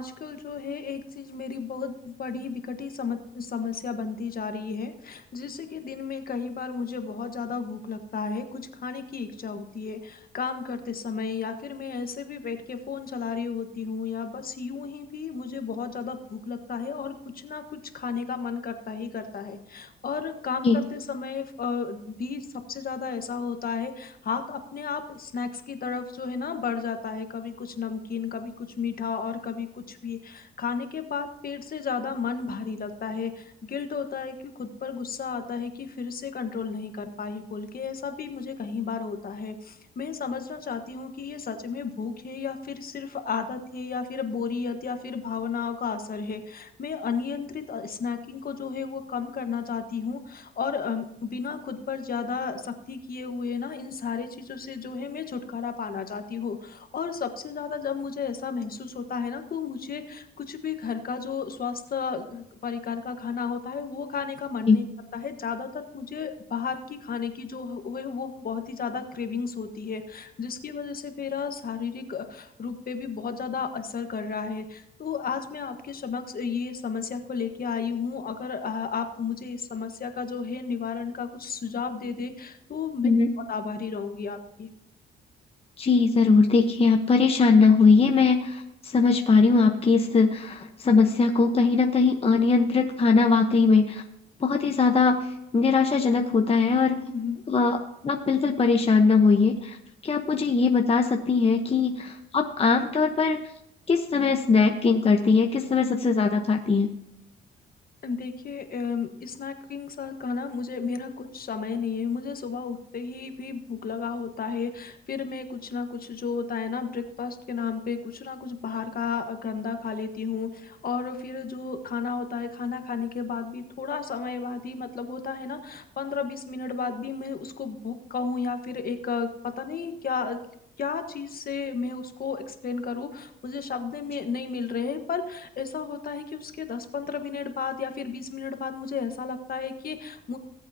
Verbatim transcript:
आजकल जो है एक चीज़ मेरी बहुत बड़ी विकटी सम समस्या बनती जा रही है, जिससे कि दिन में कई बार मुझे बहुत ज़्यादा भूख लगता है, कुछ खाने की इच्छा होती है, काम करते समय या फिर मैं ऐसे भी बैठ के फ़ोन चला रही होती हूँ या बस यूँ ही भी मुझे बहुत ज़्यादा भूख लगता है और कुछ ना कुछ खाने का मन करता ही करता है। और काम जी, करते समय अ, भी सबसे ज़्यादा ऐसा होता है, हाथ अपने आप स्नैक्स की तरफ जो है ना बढ़ जाता है, कभी कुछ नमकीन, कभी कुछ मीठा और कभी कुछ भी। खाने के बाद पेट से ज़्यादा मन भारी लगता है, गिल्ट होता है कि खुद पर गुस्सा आता है कि फिर से कंट्रोल नहीं कर पाई बोल के, ऐसा भी मुझे कई बार होता है। मैं समझना चाहती हूँ कि ये सच में भूख है या फिर सिर्फ़ आदत है या फिर बोरियत या फिर भावनाओं का असर है। मैं अनियंत्रित अ, स्नैकिंग को जो है वो कम करना चाहती हूँ और अ, बिना खुद पर ज़्यादा सख्ती किए हुए ना इन सारी चीज़ों से जो है मैं छुटकारा पाना चाहती हूँ। और सबसे ज़्यादा जब मुझे ऐसा महसूस होता है ना, तो मुझे कुछ भी घर का जो स्वस्थ परिकार का खाना होता है वो खाने का मन जी, नहीं करता है। ज़्यादातर मुझे बाहर की खाने की जो वो है वो बहुत ही ज़्यादा क्रेविंग्स होती है, जिसकी वज़ह से मेरा शारीरिक रूप पे भी बहुत ज़्यादा असर कर रहा है। तो आज मैं आपके समक्ष ये समस्या को लेके आई हूँ। अगर अ, आप मुझे इस समस्या का जो है निवारण का कुछ सुझाव दे दें, तो मैं हुँ। बहुत आभारी रहूँगी आपकी। जी, ज़रूर। देखिए, आप परेशान ना होइए, मैं समझ पा रही हूँ आपकी इस समस्या को। कहीं न कहीं अनियंत्रित खाना वाक़ई में बहुत ही ज़्यादा निराशाजनक होता है और अ, आप बिल्कुल परेशान ना होइए। क्या आप मुझे ये बता सकती हैं कि आप आम तौर पर किस समय स्नैकिंग करती हैं? किस समय सबसे ज़्यादा खाती हैं? देखिए अम, स्नैकिंग सा का ना मुझे मेरा कुछ समय नहीं है। मुझे सुबह उठते ही भी भूख लगा होता है, फिर मैं कुछ ना कुछ जो होता है ना ब्रेकफ़ास्ट के नाम पे कुछ ना कुछ बाहर का गंदा खा लेती हूँ। और फिर जो खाना होता है, खाना खाने के बाद भी थोड़ा समय बाद ही मतलब होता है ना पंद्रह बीस मिनट बाद भी मैं उसको भूख कहूँ या फिर एक अ, पता नहीं क्या क्या चीज़ से मैं उसको एक्सप्लेन करूँ, मुझे शब्द में नहीं मिल रहे हैं। पर ऐसा होता है कि उसके दस पंद्रह मिनट बाद या फिर बीस मिनट बाद मुझे ऐसा लगता है कि मु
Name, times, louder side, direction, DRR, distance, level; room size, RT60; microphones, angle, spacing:
voice 1, 0.0-64.8 65.1-83.1 83.5-84.7 97.1-97.4 108.0-130.4 130.8-140.4, left 5 dB, 50° left, 7 dB, 1.4 m, -33 dB
voice 2, 85.8-94.0 94.4-97.0 97.5-97.8 98.0-99.8 100.0-103.4 103.9-106.9, left 4 dB, 30° left, 3 dB, 1.0 m, -21 dB
18.0 x 8.1 x 2.8 m, 0.83 s
cardioid pair, 90°, 20 cm